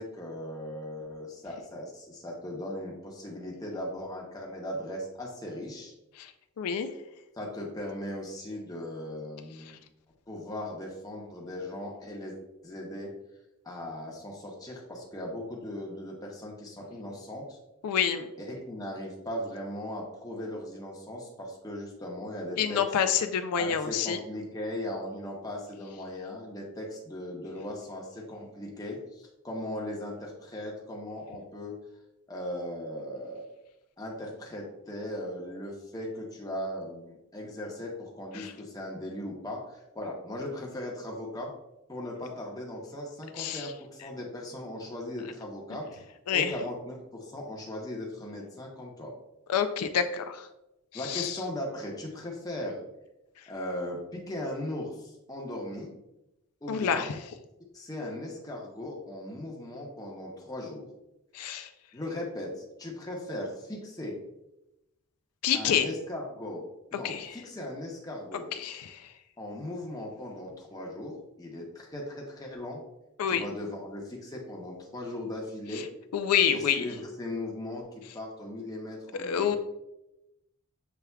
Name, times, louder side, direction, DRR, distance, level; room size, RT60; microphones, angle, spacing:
voice 1, 0.0-5.9 7.3-9.8 10.3-12.4 12.6-13.1 13.6-17.6 18.4-22.8 23.6-31.8 32.3-33.5 34.0-41.5 41.9-45.9 46.3-49.1 50.9-52.8 53.5-55.9 56.6-57.0 57.7-60.9 61.9-64.2 65.5-66.6 66.9-68.5 69.4-72.8 73.3-75.9 76.5-79.6, left 1 dB, 15° left, -1 dB, 0.8 m, -38 dB
voice 2, 6.6-6.9 17.8-18.3 22.6-24.2 38.3-38.5 43.4-43.7 46.3-46.5 49.5-50.5 50.9-51.4 56.7-57.2 61.3-61.7 65.4-65.9 67.0-67.3 68.3-69.1 73.2-73.4 75.7-75.9 76.1-76.9 79.1-79.6, left 8 dB, 90° left, 8 dB, 0.4 m, -28 dB
7.0 x 3.4 x 2.3 m, 0.92 s
head